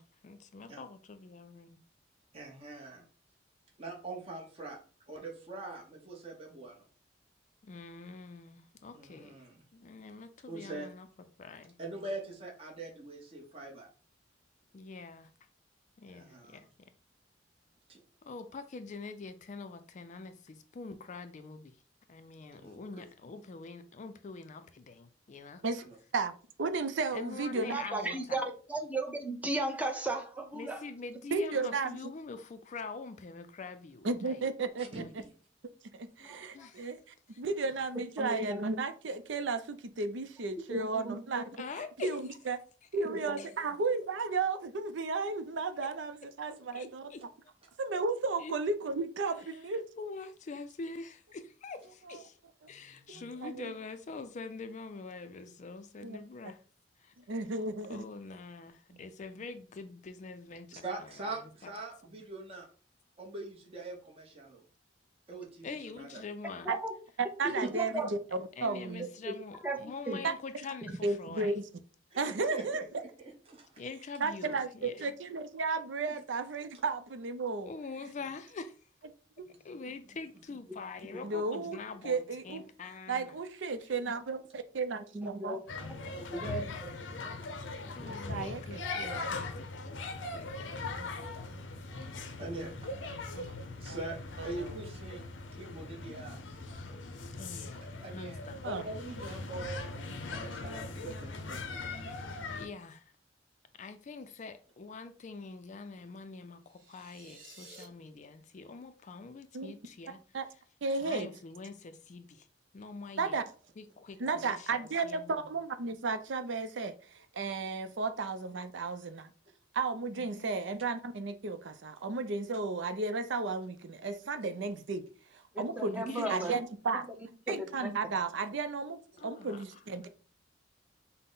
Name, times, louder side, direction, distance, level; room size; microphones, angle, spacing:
voice 1, 0.0-1.8 7.6-9.4 9.7-11.1 11.4-11.7 14.7-15.3 16.0-16.9 18.2-21.8 22.1-25.6 27.1-28.4 30.5-34.5 34.9-35.1 36.5-36.9 37.3-37.4 41.6-42.2 43.4-43.5 46.7-47.2 48.4-48.6 49.5-49.6 50.0-52.4 52.7-56.6 57.0-57.1 57.9-61.7 65.6-66.7 68.6-71.6 73.8-75.1 77.6-78.8 79.6-83.4 88.0-90.9 97.3-98.7 102.6-103.1 103.7-110.2 111.0-112.5 112.7-113.4 113.8-115.4 120.1-120.5 125.8-126.4 129.2-129.8, left 4 dB, 40° left, 0.4 m, -45 dB
voice 2, 2.3-3.0 3.8-4.8 5.1-6.8 8.9-9.6 10.5-10.9 11.8-13.9 16.1-16.6 17.9-18.0 22.5-23.0 25.8-26.0 34.8-35.0 52.7-53.2 60.7-62.7 63.2-64.6 65.3-65.7 65.9-66.1 67.6-67.7 72.1-72.8 73.2-73.7 88.0-88.2 92.4-92.9 93.6-95.2 95.6-96.4 98.0-98.4 98.6-100.0 100.3-101.8 129.1-129.2, right 2 dB, 30° right, 0.9 m, -43 dB
voice 3, 26.6-27.8 31.3-32.0 34.0-35.0 36.0-41.4 42.0-42.6 42.9-47.1 47.8-49.8 53.4-53.7 56.0-56.2 57.3-58.1 66.7-66.8 67.4-69.1 70.2-70.3 71.0-71.6 72.2-72.8 74.2-77.7 79.4-79.5 81.2-81.8 82.0-82.6 83.1-85.6 88.1-89.3 91.0-91.2 93.1-93.6 93.9-94.0 94.4-94.7 98.6-98.8 109.5-109.7 110.3-110.5 110.8-111.3 113.2-113.4 114.2-119.3 119.7-125.0 125.3-127.0 127.5-130.1, right 3 dB, 75° right, 0.5 m, -34 dB
voice 4, 27.5-28.4 28.7-30.8 36.3-36.7 38.2-38.6 40.7-41.2 43.1-43.4 66.7-66.9 67.6-68.1 69.0-69.3 69.6-69.8 70.1-70.2 85.1-87.7 125.5-126.5 127.5-127.9, right 2 dB, 10° right, 0.6 m, -36 dB
sound 1, 85.7-102.7, left 3 dB, 90° left, 0.7 m, -40 dB
sound 2, 106.6-107.8, right 3 dB, 55° right, 1.7 m, -53 dB
5.6 x 2.1 x 3.8 m
head